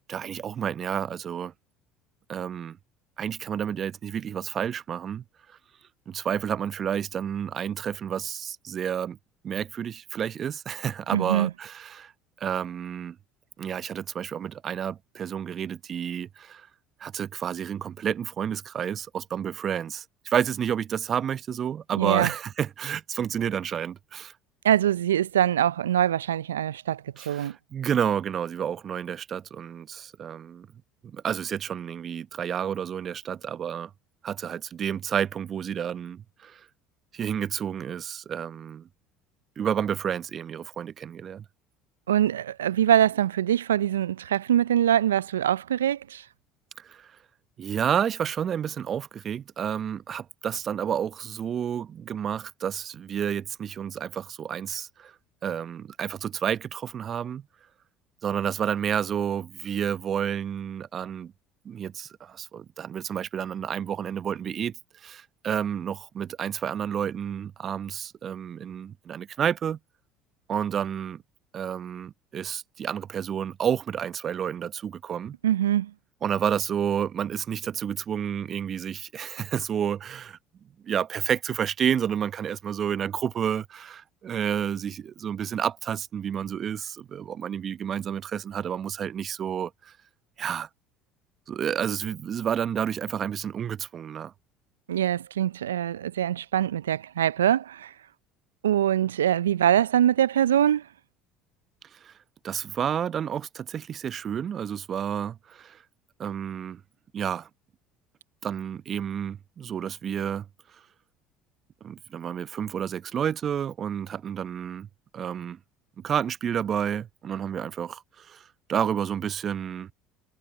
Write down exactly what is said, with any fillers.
Da eigentlich auch meinen, ja, also, ähm, eigentlich kann man damit ja jetzt nicht wirklich was falsch machen. Im Zweifel hat man vielleicht dann ein Treffen, was sehr merkwürdig vielleicht ist, aber, Mhm. ähm, ja, ich hatte zum Beispiel auch mit einer Person geredet, die hatte quasi ihren kompletten Freundeskreis aus Bumble Friends. Ich weiß jetzt nicht, ob ich das haben möchte so, aber Ja. es funktioniert anscheinend. Also, sie ist dann auch neu wahrscheinlich in eine Stadt gezogen? Genau, genau. Sie war auch neu in der Stadt und, ähm also, ist jetzt schon irgendwie drei Jahre oder so in der Stadt, aber hatte halt zu dem Zeitpunkt, wo sie dann hier hingezogen ist, ähm, über Bumble Friends eben ihre Freunde kennengelernt. Und, äh, wie war das dann für dich vor diesem Treffen mit den Leuten? Warst du aufgeregt? Ja, ich war schon ein bisschen aufgeregt, ähm, habe das dann aber auch so gemacht, dass wir jetzt nicht uns einfach so eins ähm, einfach zu zweit getroffen haben, sondern das war dann mehr so, wir wollen an jetzt was woll da hatten wir zum Beispiel dann an einem Wochenende wollten wir eh, ähm, noch mit ein, zwei anderen Leuten abends, ähm, in in eine Kneipe und dann, ähm, ist die andere Person auch mit ein, zwei Leuten dazugekommen. Mhm. Und dann war das so, man ist nicht dazu gezwungen, irgendwie sich so, ja, perfekt zu verstehen, sondern man kann erst mal so in der Gruppe, äh, sich so 'n bisschen abtasten, wie man so ist, w ob man irgendwie gemeinsame Interessen hat, aber man muss halt nicht so, ja so, äh also, es w es war dann dadurch einfach ein bisschen ungezwungener. Ja, es klingt, äh, sehr entspannt mit der Kneipe. Und, äh, wie war das dann mit der Person? Das war dann auch s tatsächlich sehr schön. Also, es war, ähm, ja, dann eben so, dass wir ähm, dann waren wir fünf oder sechs Leute und hatten dann, ähm, 'n Kartenspiel dabei und dann haben wir einfach darüber so 'n bisschen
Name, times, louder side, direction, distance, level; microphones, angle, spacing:
voice 1, 0.1-1.5 2.3-2.8 3.2-5.6 6.1-9.2 9.4-12.1 12.4-13.2 13.6-16.7 17.0-24.4 27.2-30.7 31.0-33.9 34.2-36.7 37.1-38.9 39.6-41.4 46.8-47.2 47.6-55.2 55.4-57.5 58.2-61.3 61.6-69.8 70.5-71.2 71.5-75.4 76.2-80.4 80.8-90.0 90.4-90.7 91.5-94.3 101.9-102.1 102.4-105.8 106.2-106.8 107.1-107.5 108.4-110.5 110.7-110.8 111.8-114.9 115.1-115.6 116.0-119.9, right 8 dB, 40° right, 1.1 m, -30 dB
voice 2, 11.1-11.5 22.0-22.3 24.6-27.6 42.1-46.2 75.4-75.9 94.9-97.9 98.6-100.9, right 10 dB, 80° right, 0.5 m, -23 dB
hypercardioid pair, 65°, 0 cm